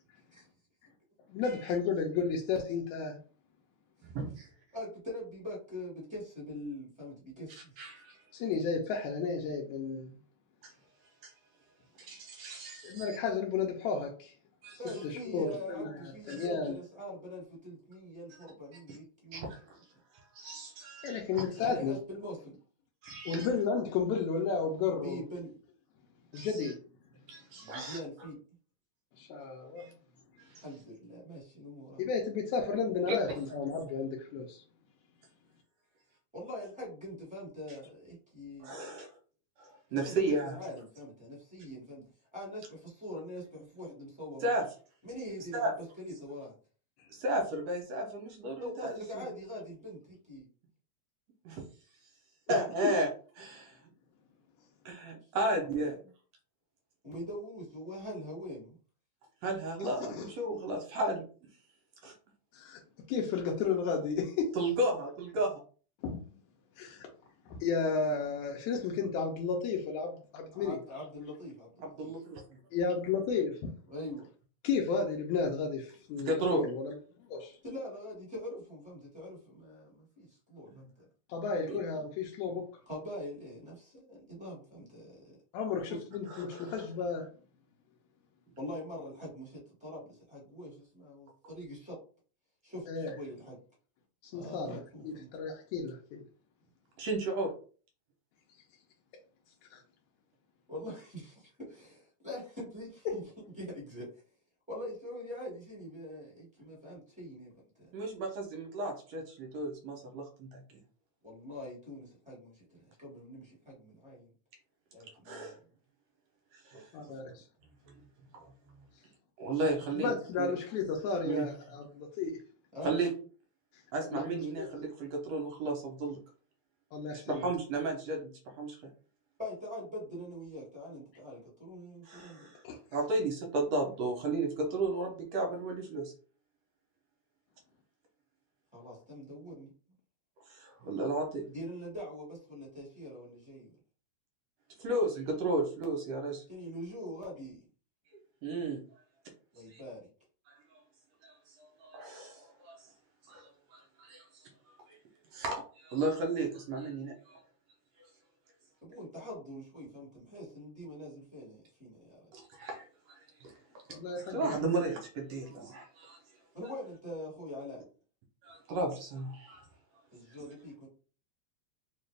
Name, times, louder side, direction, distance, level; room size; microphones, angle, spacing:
voice 1, 1.3-3.2 8.3-10.2 12.8-14.3 15.0-16.8 21.0-22.0 23.3-25.2 26.3-26.8 29.2-29.9 32.0-34.6 52.8-52.9 59.8-60.3 62.5-62.8 63.1-64.6 66.0-66.2 66.8-67.1 67.5-70.8 72.7-73.7 74.6-77.0 77.3-77.6 81.3-82.7 85.5-87.3 92.9-93.1 94.2-96.3 99.7-99.8 116.9-117.4 120.0-122.4 124.0-124.7 126.9-127.5 132.6-132.8 163.9-164.7, left 5 dB, 85° left, 2.0 m, -33 dB
voice 2, 4.1-4.5 7.8-8.2 10.6-10.7 11.2-11.3 12.0-13.2 14.6-14.8 16.4-16.5 19.3-19.8 20.4-21.4 23.0-23.5 26.3-26.7 27.3-28.0 29.8-29.9 30.4-30.6 33.1-33.4 38.6-39.1 39.6-40.6 44.4-44.6 45.5-45.7 47.1-49.2 51.5-51.6 52.5-53.1 53.4-53.8 54.9-55.9 59.4-61.2 62.0-62.2 64.6-65.5 71.8-72.4 76.2-76.6 80.7-80.8 81.7-81.8 86.3-86.9 97.0-97.5 107.9-110.6 115.3-115.6 116.7-117.2 118.3-118.5 119.4-120.1 120.4-120.5 121.2-121.5 122.8-123.1 123.9-126.2 127.3-128.3 128.6-128.8 132.1-132.6 132.9-136.1 140.5-141.4 144.8-146.4 148.4-148.8 149.7-149.8 150.5-150.6 151.2-151.3 151.8-152.8 153.3-154.3 154.9-155.0 155.3-157.4 162.3-162.9 163.4-163.5 163.9-164.0 164.3-166.2 168.4-169.6, right 2 dB, 75° right, 1.8 m, -34 dB
voice 3, 4.7-7.8 14.8-19.5 21.6-22.6 25.0-25.6 27.6-28.4 30.6-32.0 36.3-38.9 39.9-42.0 42.3-44.5 45.0-46.5 48.6-50.5 55.6-55.9 57.0-58.8 70.5-72.1 73.9-74.3 77.6-81.1 82.9-85.2 85.9-86.0 88.6-92.0 92.6-93.6 94.3-95.5 100.7-103.2 103.6-104.1 104.7-107.5 107.8-107.9 111.2-114.3 114.9-115.6 117.0-117.1 122.7-123.0 129.4-132.5 138.7-139.7 141.4-143.7 146.5-147.7 149.5-150.1 158.8-162.3 166.5-167.8 170.1-170.9, equal, 5° right, 1.2 m, -43 dB
4.6 x 2.4 x 3.3 m
omnidirectional pair, 3.3 m